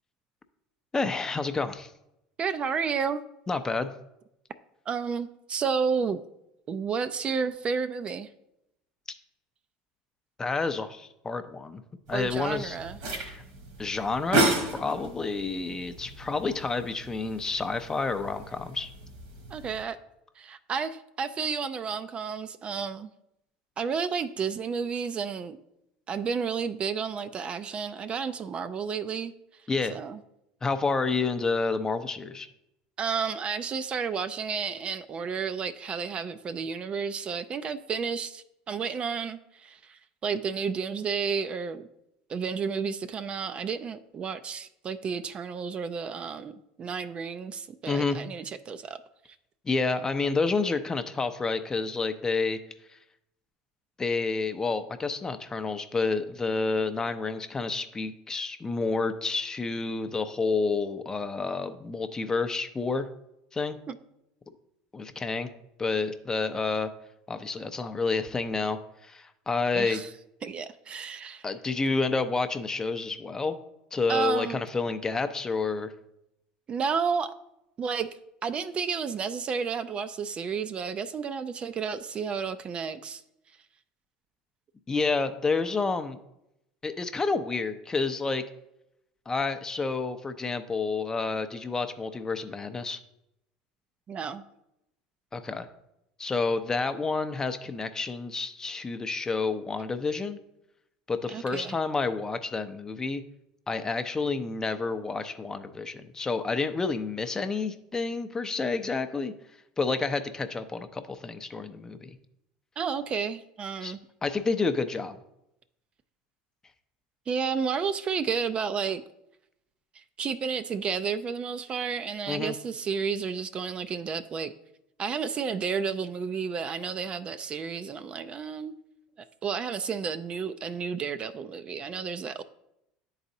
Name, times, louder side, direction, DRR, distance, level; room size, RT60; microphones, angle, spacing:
voice 1, 0.9-1.9 3.5-3.9 10.4-11.8 12.1-12.8 13.2-13.4 13.8-18.9 29.7-29.9 30.6-32.5 47.9-48.2 49.7-52.6 54.0-63.1 63.5-63.8 64.9-65.5 65.8-66.9 67.3-70.0 71.4-73.6 73.9-75.9 84.9-86.2 86.8-88.4 89.3-93.0 95.3-95.7 96.2-100.4 101.1-103.2 103.7-109.3 109.8-112.2 113.8-113.9 114.2-115.2 122.3-122.5, left 4 dB, 20° left, 9 dB, 0.5 m, -29 dB
voice 2, 2.4-3.2 4.9-6.2 6.7-8.3 12.1-13.0 19.5-20.0 20.4-23.1 23.8-25.6 26.1-29.3 29.9-30.2 33.0-41.9 42.3-49.0 63.9-64.0 69.7-70.1 70.4-71.5 74.1-74.6 76.7-77.3 77.8-78.1 78.4-83.2 94.1-94.4 101.3-101.8 112.8-114.0 117.3-119.0 119.9-124.5 125.0-128.7 129.4-132.4, right 6 dB, 35° right, 11 dB, 0.3 m, -31 dB
sound 1, 12.1-19.8, right 2 dB, 80° right, 1.6 m, -33 dB
9.9 x 4.0 x 2.7 m, 0.83 s
supercardioid pair, 95°, 3 cm